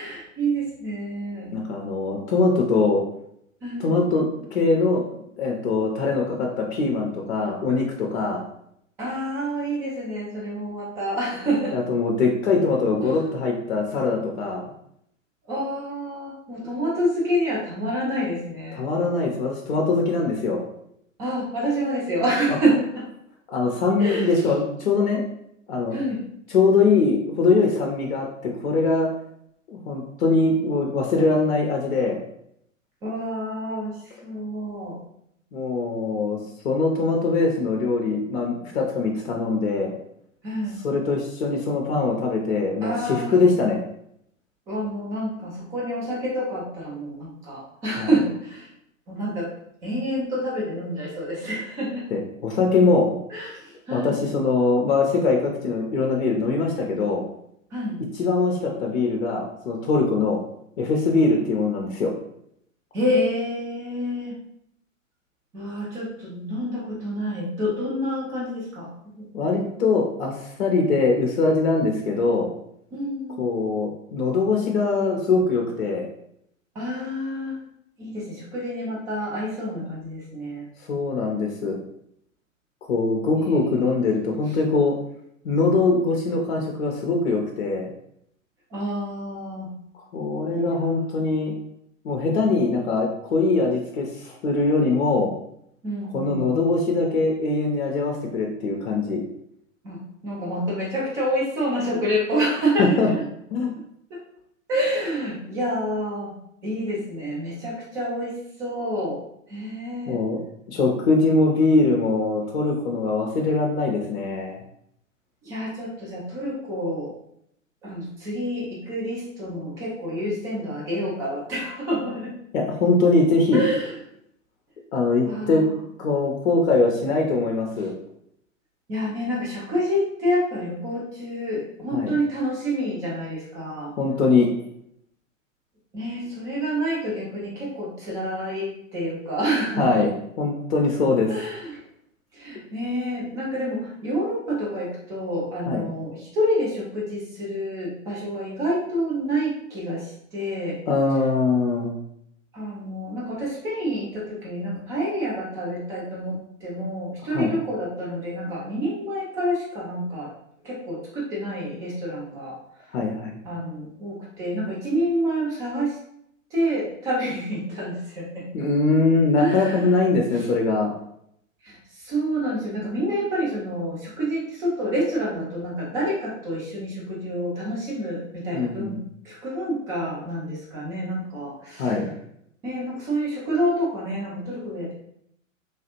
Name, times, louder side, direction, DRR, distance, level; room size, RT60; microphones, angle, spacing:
voice 1, 0.0-1.6 3.6-3.9 9.0-11.8 13.0-13.2 15.5-18.8 21.2-23.1 24.0-24.5 25.9-26.2 33.0-35.0 40.4-40.8 42.8-43.4 44.7-48.7 49.1-49.5 49.8-52.1 53.3-54.1 57.7-58.0 62.9-64.3 65.5-68.9 69.2-69.3 72.9-73.7 76.7-77.6 78.0-80.7 83.5-83.6 84.4-84.6 88.7-89.7 90.5-90.7 95.8-96.6 99.8-103.2 104.1-104.2 104.7-106.3 106.6-109.2 109.5-110.2 115.4-117.1 117.8-122.3 123.5-123.9 125.2-125.8 127.8-127.9 128.9-133.9 135.9-140.0 141.3-141.8 142.3-150.8 152.5-160.3 160.6-162.6 163.4-166.0 166.5-168.5 169.4-169.9 170.3-170.5 171.6-179.0 179.2-182.0 182.6-184.9, equal, 10° right, -5 dB, 0.3 m, -28 dB
voice 2, 1.5-3.0 3.8-5.1 5.4-8.4 11.7-14.6 18.7-20.6 23.5-25.2 25.7-26.0 26.5-29.1 29.7-32.2 35.5-36.4 36.6-39.9 40.8-43.8 48.0-48.1 52.1-53.1 53.9-57.2 58.1-60.4 60.8-62.1 69.3-72.5 73.4-76.1 80.9-81.8 82.9-85.0 85.4-87.9 90.1-91.5 92.0-95.3 96.1-99.2 102.8-103.1 103.5-103.7 110.1-110.4 110.7-114.6 122.5-123.6 124.9-125.6 126.0-127.9 131.9-132.1 134.0-134.5 139.8-140.1 140.4-141.3 145.7-145.8 150.9-152.0 157.3-157.5 162.9-163.4 168.5-170.9 178.5-179.0 181.8-182.1, left 3 dB, 55° left, 1 dB, 0.6 m, -22 dB
3.2 x 2.4 x 2.9 m, 0.73 s
figure-of-eight pair, 105°, 40 cm